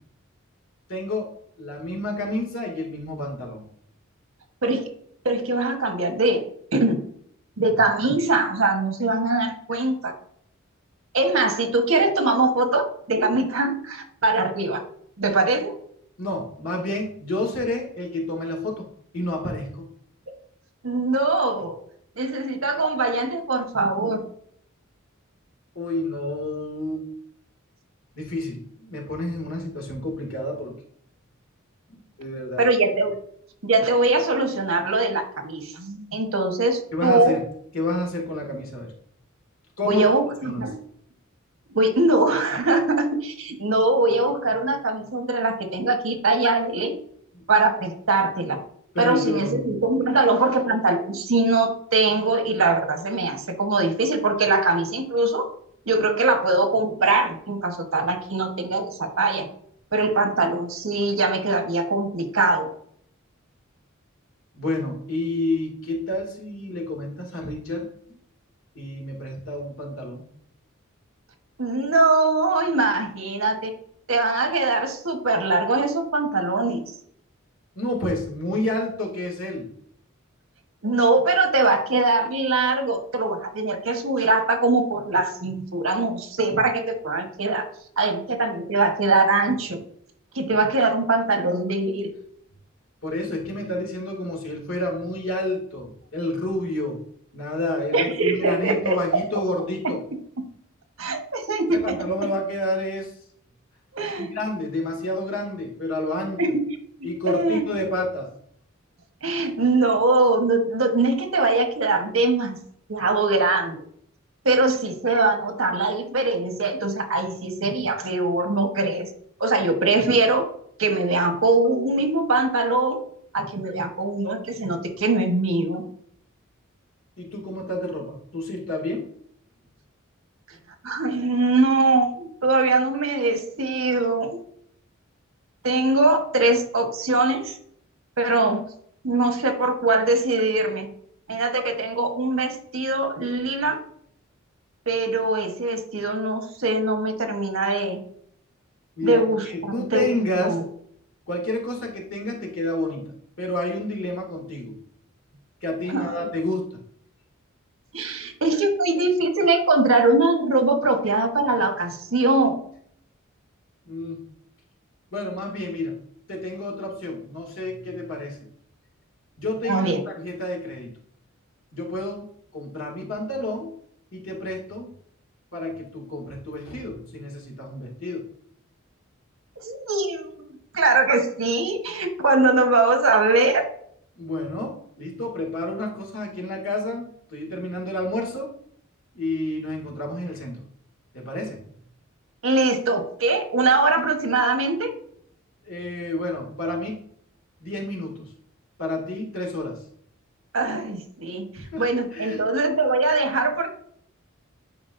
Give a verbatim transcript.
Tengo la misma camisa y el mismo pantalón. Pero es que, pero es que vas a cambiar de, de camisa, o sea, no se van a dar cuenta. Es más, si tú quieres, tomamos fotos de la mitad para arriba. ¿Te parece? No, más bien yo seré el que tome la foto y no aparezco. No, necesito acompañantes, por favor. Uy, no. Difícil. Me pones en una situación complicada porque, de verdad. Pero ya te, ya te voy a solucionar lo de las camisas. Entonces, ¿qué vas tú... a hacer? ¿Qué vas a hacer con la camisa? A ver. ¿Cómo voy a buscar... Voy, no, no, voy a buscar una camisa entre las que tengo aquí, talla L, para prestártela. Pero, pero si necesito un pantalón, porque pantalón sí no tengo y la verdad se me hace como difícil, porque la camisa incluso yo creo que la puedo comprar en caso tal aquí no tenga esa talla. Pero el pantalón sí ya me quedaría complicado. Bueno, ¿y qué tal si le comentas a Richard y me presta un pantalón? No, imagínate, te van a quedar súper largos esos pantalones. No, pues, muy alto que es él. No, pero te va a quedar largo, te lo vas a tener que subir hasta como por la cintura, no sé, para que te puedan quedar. Además que también te va a quedar ancho, que te va a quedar un pantalón de vir. Por eso, es que me estás diciendo como si él fuera muy alto, el rubio, nada, él es un granito, vaguito, gordito. El pantalón me va a quedar es grande, demasiado grande, pero a lo ancho y cortito de patas. No, no, no, no es que te vaya a quedar demasiado grande, pero sí se va a notar la diferencia, entonces ahí sí sería peor, ¿no crees? O sea, yo prefiero que me vean con un mismo pantalón a que me vean con uno que se note que no es mío. ¿Y tú cómo estás de ropa? ¿Tú sí estás bien? Ay, no, todavía no me decido. Tengo tres opciones, pero no sé por cuál decidirme. Fíjate que tengo un vestido lila, pero ese vestido no sé, no me termina de, de gustar. Que tú tengas, cualquier cosa que tengas te queda bonita, pero hay un dilema contigo, que a ti nada te gusta. Es que es muy difícil encontrar una ropa apropiada para la ocasión. Mm. Bueno, más bien, mira, te tengo otra opción. No sé qué te parece. Yo tengo una tarjeta de crédito. Yo puedo comprar mi pantalón y te presto para que tú compres tu vestido, si necesitas un vestido. Sí, claro que sí. ¿Cuándo nos vamos a ver? Bueno, listo. Preparo unas cosas aquí en la casa. Estoy terminando el almuerzo y nos encontramos en el centro. ¿Te parece? Listo. ¿Qué? ¿Una hora aproximadamente? Eh, bueno, para mí, diez minutos. Para ti, tres horas. Ay, sí. Bueno, entonces te voy a dejar porque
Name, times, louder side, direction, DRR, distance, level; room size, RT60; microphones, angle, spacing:
voice 1, 0.9-1.3 1.6-3.6 16.2-18.9 19.1-19.9 25.8-27.0 28.1-30.7 31.9-32.6 36.9-37.4 37.7-38.9 39.8-40.0 40.4-40.7 47.3-47.4 48.9-49.7 64.5-67.9 68.7-70.2 77.8-79.7 93.0-97.0 97.3-100.0 101.7-103.1 104.2-106.4 107.0-108.3 127.2-129.1 149.0-150.6 151.3-153.0 153.4-154.8 155.6-156.7 163.9-164.2 165.1-166.0 166.3-168.4 169.4-170.9 171.7-172.3 172.5-173.7 174.1-174.9 175.5-178.2 184.2-188.5 189.1-190.6 191.1-191.6 195.6-197.0 197.6-198.3 198.8-199.8 201.5-201.8 202.1-202.4, left 1 dB, 75° left, 0 dB, 2.3 m, -29 dB
voice 2, 5.2-6.4 6.7-7.0 7.6-10.1 11.1-14.8 15.2-15.7 20.8-21.8 22.2-24.2 32.6-33.1 33.6-37.4 39.8-40.8 41.7-46.9 47.5-48.6 49.0-55.4 55.9-59.4 59.9-62.7 71.6-73.7 74.1-76.8 80.8-87.6 88.0-89.8 90.3-92.1 97.9-99.0 99.8-99.9 101.0-102.0 103.9-104.3 106.4-106.5 107.0-107.6 109.2-112.6 112.9-113.8 114.4-119.1 119.4-120.4 120.8-123.0 123.3-125.8 130.8-134.4 135.6-137.6 138.2-138.7 139.0-140.9 141.3-143.8 144.9-148.0 149.0-150.1 150.4-150.6 155.9-156.3 157.9-162.6 169.6-170.0 179.6-180.4 180.7-183.7 192.4-194.9 200.5-201.4 201.8-203.7, right 2 dB, 85° right, 5 dB, 1.3 m, -22 dB
10.5 x 4.8 x 2.6 m, 0.64 s
head